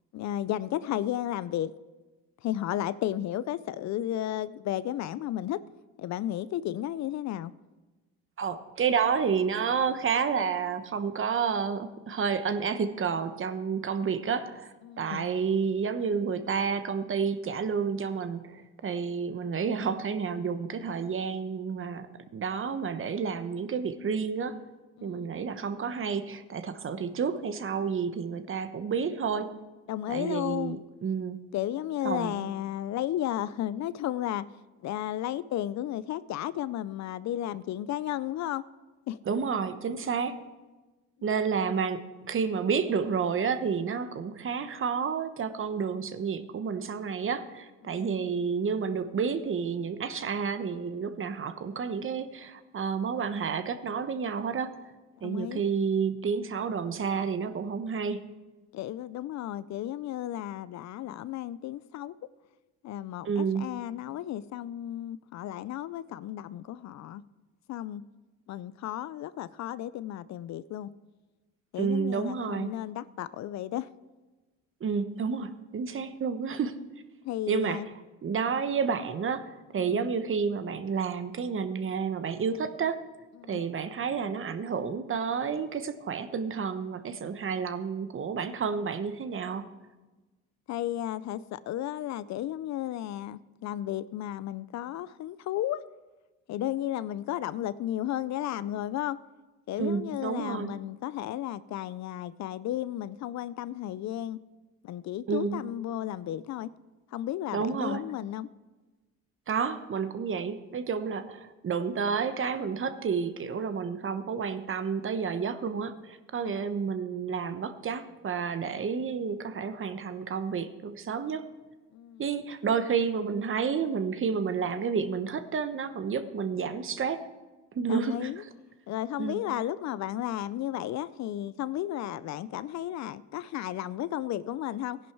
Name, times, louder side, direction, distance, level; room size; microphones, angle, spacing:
voice 1, 0.1-1.7 2.4-5.6 6.0-7.5 14.8-15.3 25.0-25.3 29.9-30.8 31.5-34.5 34.8-38.6 39.1-39.2 47.8-48.1 55.2-55.7 58.7-62.1 62.8-67.2 67.7-68.0 68.5-70.9 71.7-73.9 77.2-77.9 79.8-80.1 83.4-83.6 90.7-95.8 96.5-99.2 99.7-104.4 104.8-106.7 107.1-108.5 116.4-116.7 121.9-122.2 126.1-126.3 127.9-128.4 128.9-135.0, left 12 dB, 55° left, 0.5 m, -33 dB
voice 2, 8.4-22.1 22.3-24.6 25.0-29.5 30.1-31.4 32.0-32.5 39.3-40.4 41.2-42.0 42.3-54.7 55.2-58.2 63.2-63.7 71.8-72.7 74.8-76.8 77.5-77.8 78.2-83.0 83.5-89.7 99.8-100.8 105.3-105.6 107.5-108.1 109.5-121.4 122.2-127.3 127.7-128.5 129.2-129.4, right 6 dB, 40° right, 1.0 m, -30 dB
15.0 x 11.0 x 4.6 m
supercardioid pair, 85°, 33 cm